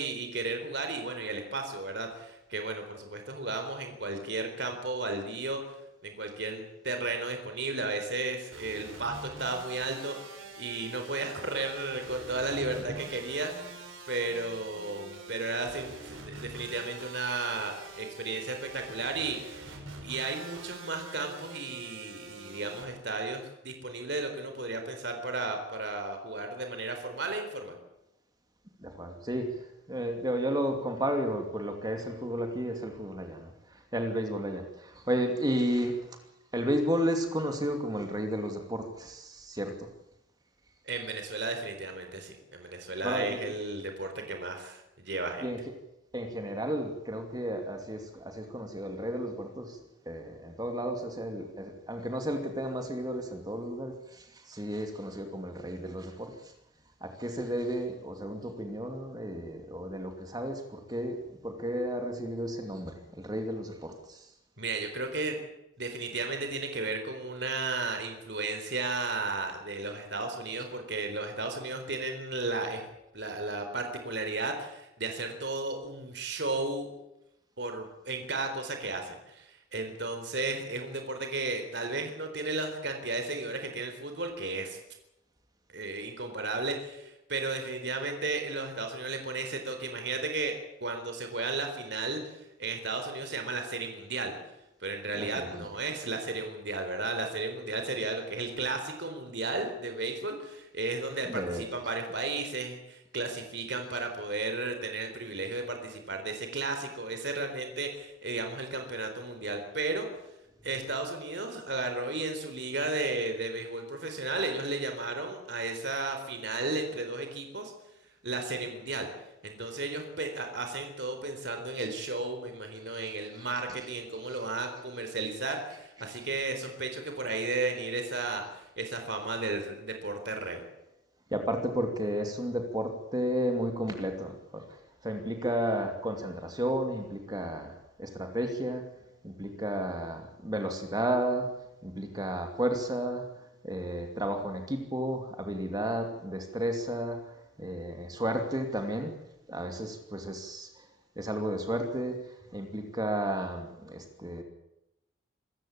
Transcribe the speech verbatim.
y, y querer jugar y bueno, y el espacio, ¿verdad? Que bueno, por supuesto jugábamos en cualquier campo baldío, en cualquier terreno disponible. A veces el pasto estaba muy alto y no podías correr con toda la libertad que querías, pero, pero era definitivamente una experiencia espectacular y, y hay muchos más campos y, y digamos estadios disponibles de lo que uno podría pensar para, para jugar de manera formal e informal. De acuerdo, sí, eh, yo, yo lo comparo y digo, por lo que es el fútbol aquí es el fútbol allá, ¿no? El béisbol allá. Oye, y el béisbol es conocido como el rey de los deportes, ¿cierto? En Venezuela definitivamente sí, en Venezuela ah, es el deporte que más lleva gente. En, en general creo que así es, así es conocido, el rey de los deportes eh, en todos lados, es el, es, aunque no sea el que tenga más seguidores en todos los lugares, sí es conocido como el rey de los deportes. ¿A qué se debe, o según tu opinión, eh, o de lo que sabes, por qué, por qué ha recibido ese nombre, el rey de los deportes? Mira, yo creo que definitivamente tiene que ver con una influencia de los Estados Unidos, porque los Estados Unidos tienen la, la, la particularidad de hacer todo un show por, en cada cosa que hacen. Entonces es un deporte que tal vez no tiene la cantidad de seguidores que tiene el fútbol, que es eh, incomparable, pero definitivamente los Estados Unidos le pone ese toque. Imagínate que cuando se juega la final en Estados Unidos se llama la Serie Mundial, pero en realidad no es la Serie Mundial, ¿verdad? La Serie Mundial sería lo que es el Clásico Mundial de béisbol, es donde participan varios países, clasifican para poder tener el privilegio de participar de ese clásico. Ese es realmente, digamos, el campeonato mundial, pero Estados Unidos agarró y en su liga de, de béisbol profesional ellos le llamaron a esa final entre dos equipos la Serie Mundial. Entonces ellos pe- hacen todo pensando en el show, me imagino, en el marketing, en cómo lo van a comercializar. Así que sospecho que por ahí debe venir esa, esa fama del deporte rey. Y aparte porque es un deporte muy completo. O sea, implica concentración, implica estrategia, implica velocidad, implica fuerza, eh, trabajo en equipo, habilidad, destreza, eh, suerte también. A veces pues es, es algo de suerte, implica este,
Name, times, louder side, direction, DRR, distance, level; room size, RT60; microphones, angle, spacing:
voice 1, 0.0-5.6 6.0-27.8 40.9-45.5 64.6-65.4 65.8-72.8 73.1-76.9 77.6-84.8 85.7-90.5 90.8-94.3 94.8-110.1 110.6-117.7 118.2-119.1 119.4-130.6, right 3 dB, 60° right, 5 dB, 4.1 m, -34 dB
sound 1, 8.5-22.8, right 3 dB, 90° right, 5.3 m, -45 dB
voice 2, 28.8-36.2 36.5-39.9 43.0-43.4 45.4-45.6 46.1-49.8 50.1-56.5 57.0-61.2 61.4-64.3 95.1-95.7 101.3-101.7 122.9-123.0 123.4-123.5 124.3-124.4 131.3-138.8 139.2-141.5 141.8-149.1 149.5-150.8 151.2-154.4, equal, 20° right, 5 dB, 2.6 m, -33 dB
26.0 x 15.0 x 8.7 m, 0.88 s
head